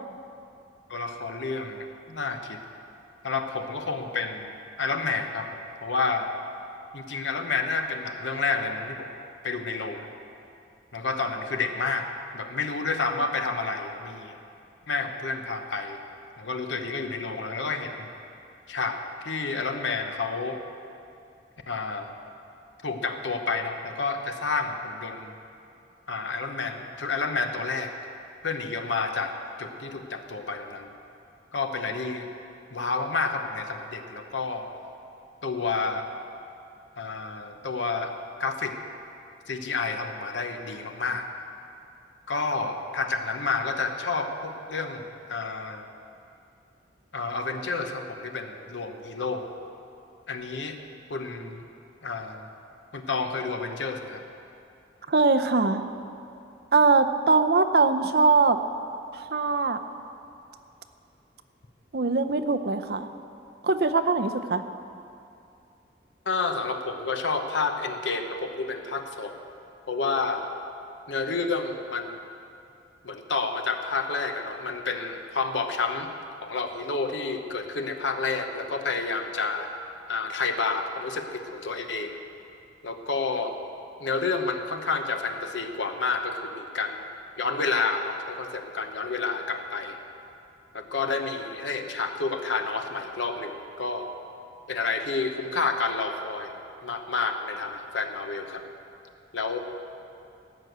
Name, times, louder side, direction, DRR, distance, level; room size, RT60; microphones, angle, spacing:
voice 1, 0.9-2.6 3.2-4.5 4.8-6.3 6.9-9.1 9.4-10.1 10.9-12.1 12.3-14.4 14.9-16.0 16.4-18.1 18.7-20.6 21.7-22.1 22.8-25.3 26.1-27.9 28.4-29.3 29.6-30.9 31.5-32.3 32.7-34.7 35.4-36.1 37.0-38.1 38.4-38.8 39.5-41.3 42.3-45.9 47.1-49.5 50.3-50.8 51.1-51.6 52.0-52.5 52.9-54.2 66.3-69.3 69.9-70.5 71.1-72.2 73.0-76.1 76.4-79.7 80.1-82.2 82.8-83.6 84.0-87.0 87.4-90.0 90.7-94.1 94.7-98.6 99.3-99.6, left 4 dB, 80° left, 6 dB, 0.9 m, -30 dB
voice 2, 55.1-55.8 56.7-58.6 59.1-59.8 61.9-63.1 63.6-64.6, right 4 dB, 55° right, 10 dB, 0.6 m, -22 dB
15.5 x 6.2 x 8.0 m, 2.6 s
head